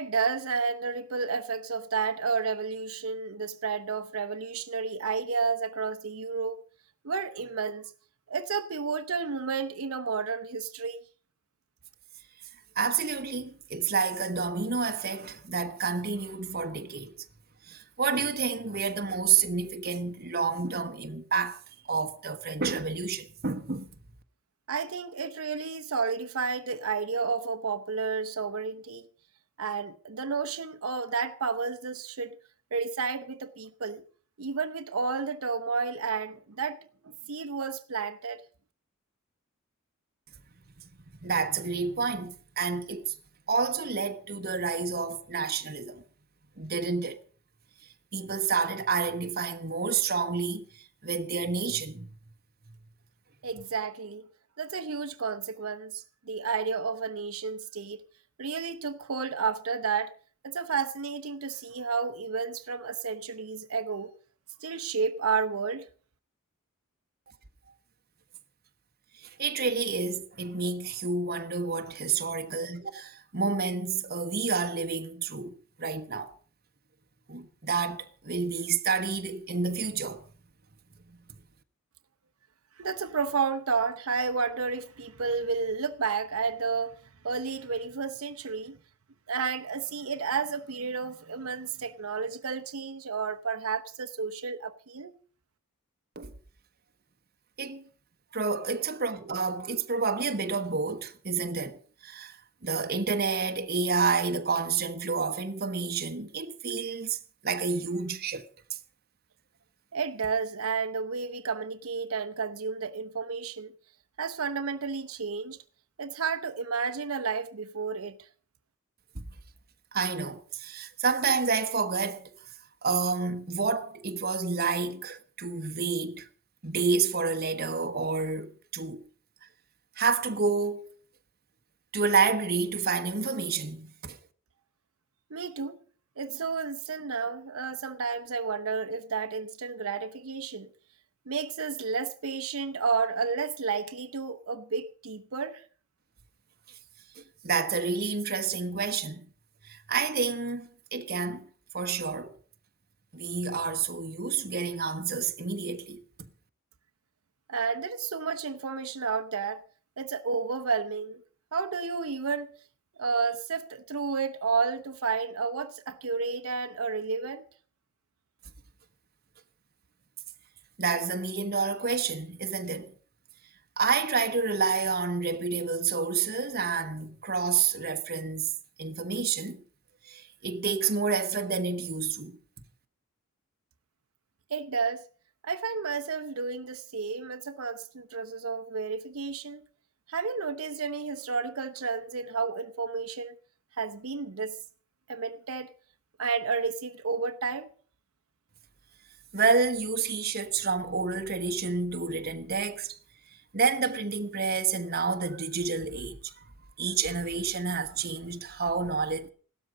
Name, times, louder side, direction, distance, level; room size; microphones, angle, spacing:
voice 1, 0.0-6.6 7.0-7.8 8.3-11.0 24.7-29.1 29.6-32.3 32.7-34.0 34.4-38.4 53.4-54.3 54.6-58.0 58.4-60.1 60.4-64.1 64.6-65.9 82.8-87.0 87.2-88.8 89.3-95.1 109.9-113.7 114.2-115.6 116.0-118.2 135.3-135.8 136.2-140.7 141.3-145.6 157.5-159.6 160.0-161.2 161.5-162.5 163.0-167.4 184.5-185.1 185.4-189.6 190.1-193.3 193.8-194.6 195.1-195.7 196.2-197.7, right 5 dB, 85° right, 0.8 m, -31 dB
voice 2, 12.7-17.2 17.7-23.9 41.2-43.1 43.5-46.0 46.6-47.2 48.1-50.6 51.0-52.1 69.2-75.5 75.8-76.3 77.3-80.2 81.1-81.2 96.1-96.3 97.6-97.8 98.3-107.2 107.4-108.8 119.1-119.3 119.9-122.3 122.8-126.3 126.6-129.1 130.0-130.9 131.9-134.2 147.2-149.3 149.6-151.4 151.7-152.4 153.1-156.3 170.8-172.9 173.8-178.5 178.8-179.6 180.0-182.4 199.3-203.0 203.3-206.3 206.8-209.3, right 5 dB, 45° right, 1.2 m, -29 dB
16.5 x 13.0 x 5.1 m
head